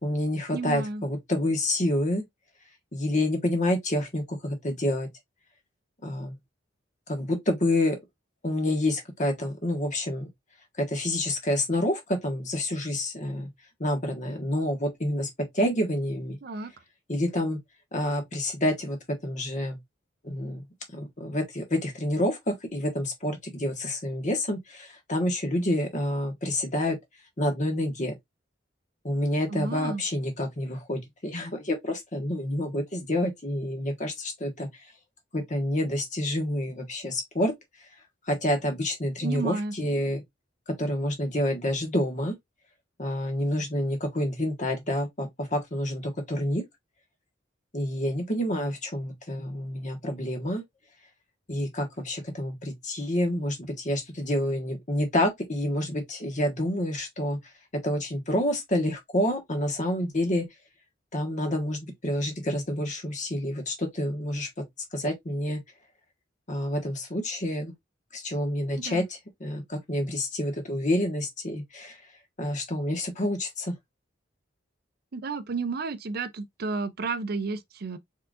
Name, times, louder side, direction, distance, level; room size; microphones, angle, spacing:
voice 1, 0.0-2.2 2.9-5.1 6.0-6.4 7.1-8.0 8.4-10.3 10.8-13.5 13.8-15.3 15.5-16.4 17.1-17.6 17.9-19.8 20.2-20.7 20.9-27.0 27.4-28.1 29.0-34.7 35.3-37.5 38.3-40.2 40.7-42.3 43.0-46.6 47.7-50.6 51.5-57.4 57.7-60.4 61.1-64.6 64.9-65.6 66.5-67.7 68.1-72.0 72.4-73.7, left 1 dB, 40° left, 1.4 m, -28 dB
voice 2, 0.5-1.0 16.4-16.7 29.5-30.0 39.2-39.7 68.8-69.1 75.1-78.0, right 4 dB, 55° right, 0.5 m, -32 dB
4.4 x 3.8 x 2.5 m
head